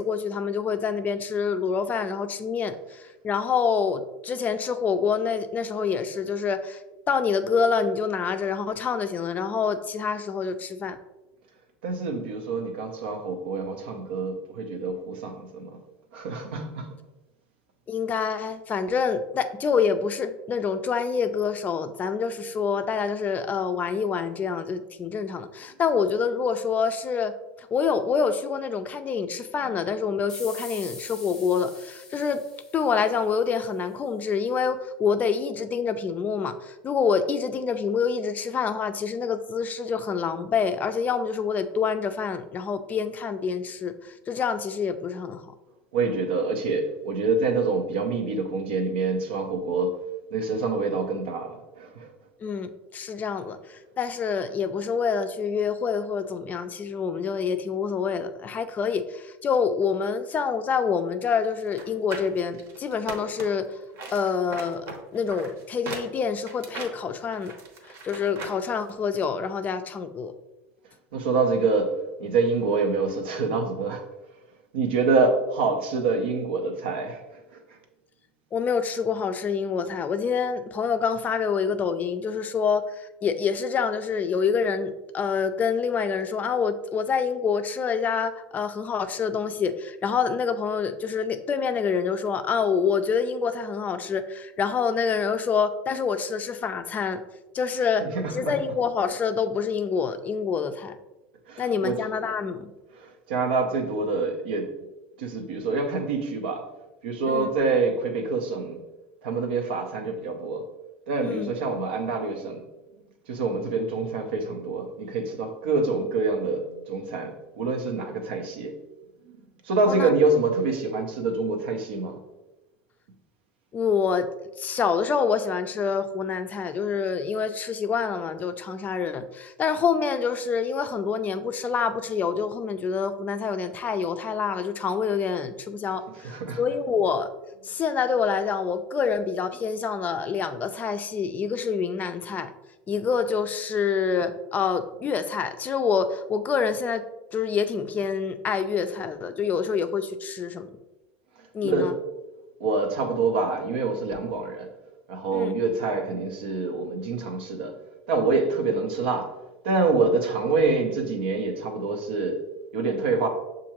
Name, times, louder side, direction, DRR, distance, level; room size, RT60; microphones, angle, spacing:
voice 1, 0.0-6.8 7.1-11.0 17.9-27.3 27.7-32.4 32.7-45.4 52.4-63.8 64.1-67.5 68.0-70.3 78.5-97.2 97.5-98.0 98.3-101.0 101.6-102.7 107.3-107.5 111.2-111.5 119.9-120.1 123.7-124.3 124.6-137.3 137.6-142.5 142.9-147.0 147.3-150.7 151.5-151.9 155.3-155.5, left 6 dB, 30° left, 9 dB, 0.3 m, -26 dB
voice 2, 11.8-15.8 16.1-16.9 45.9-49.9 50.3-52.1 71.1-74.0 74.7-77.2 77.5-77.6 98.0-98.5 101.5-102.0 103.0-104.7 105.2-106.6 107.0-108.8 109.2-110.6 111.1-112.6 113.3-118.7 119.7-122.2 136.2-136.6 151.6-151.9 152.6-154.7 155.1-157.8 158.1-159.3 159.6-162.4 162.7-163.3, right 3 dB, 90° right, 4 dB, 0.7 m, -26 dB
Turning gas off, 30.3-33.6, left 3 dB, 10° left, 0.7 m, -43 dB
sound 1, 61.7-63.7 63.9-68.6 68.9-69.0, right 3 dB, 55° right, 0.9 m, -38 dB
6.2 x 2.5 x 2.9 m, 1.0 s
supercardioid pair, 115°, 6 cm